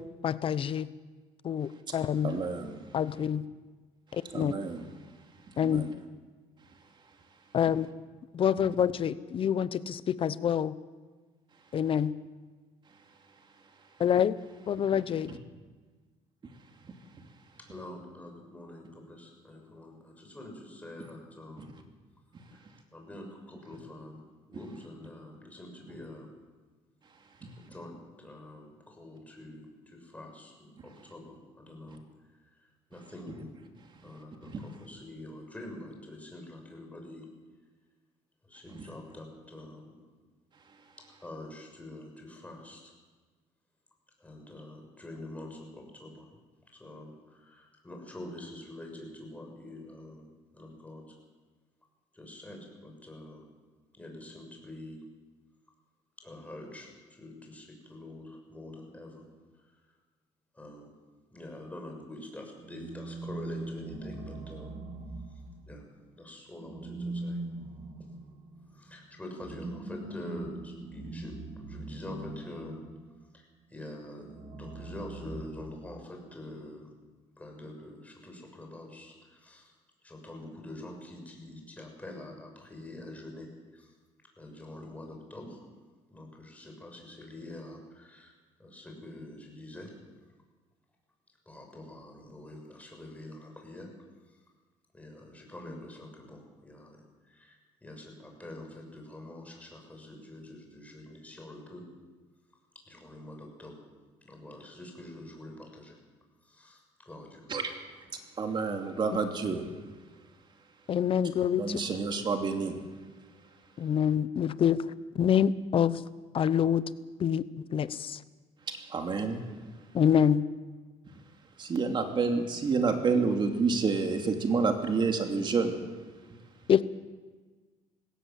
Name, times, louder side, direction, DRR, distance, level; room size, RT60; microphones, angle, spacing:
voice 1, 0.2-0.9 1.4-2.3 2.9-3.4 4.1-4.5 5.6-5.8 7.5-7.9 8.3-10.7 11.7-12.1 14.0-14.4 14.7-15.3 110.9-111.8 113.8-114.8 115.1-116.0 116.3-116.8 117.2-117.4 117.7-118.2 119.9-120.4 126.7-126.8, left 8 dB, 45° left, 16 dB, 0.9 m, -26 dB
voice 2, 2.2-2.9 4.3-4.8 5.6-5.9 34.5-34.6 107.5-107.7 108.4-109.7 111.6-112.8 118.7-119.4 121.6-125.8, right 4 dB, 40° right, 4 dB, 2.9 m, -29 dB
voice 3, 17.7-21.7 22.5-22.6 22.9-24.2 24.5-26.3 27.6-33.5 34.0-37.3 38.4-40.1 41.0-42.9 44.2-46.3 46.7-51.1 52.1-53.5 53.9-55.0 56.2-59.2 59.5-59.9 60.5-60.9 61.3-64.7 65.3-65.8 66.2-67.4 68.7-72.8 73.3-76.9 77.4-79.7 80.0-83.9 84.4-85.7 86.1-89.9 91.4-93.9 94.2-94.4 94.9-97.0 97.2-101.8 102.9-103.7 104.2-106.0 106.4-107.5, left 1 dB, 10° left, 1 dB, 6.4 m, -46 dB
sound 1, 62.6-65.9 66.6-73.2 74.2-76.1, right 2 dB, 65° right, 4.1 m, -41 dB
20.0 x 17.0 x 7.6 m, 1.4 s
cardioid pair, 105°, 12 cm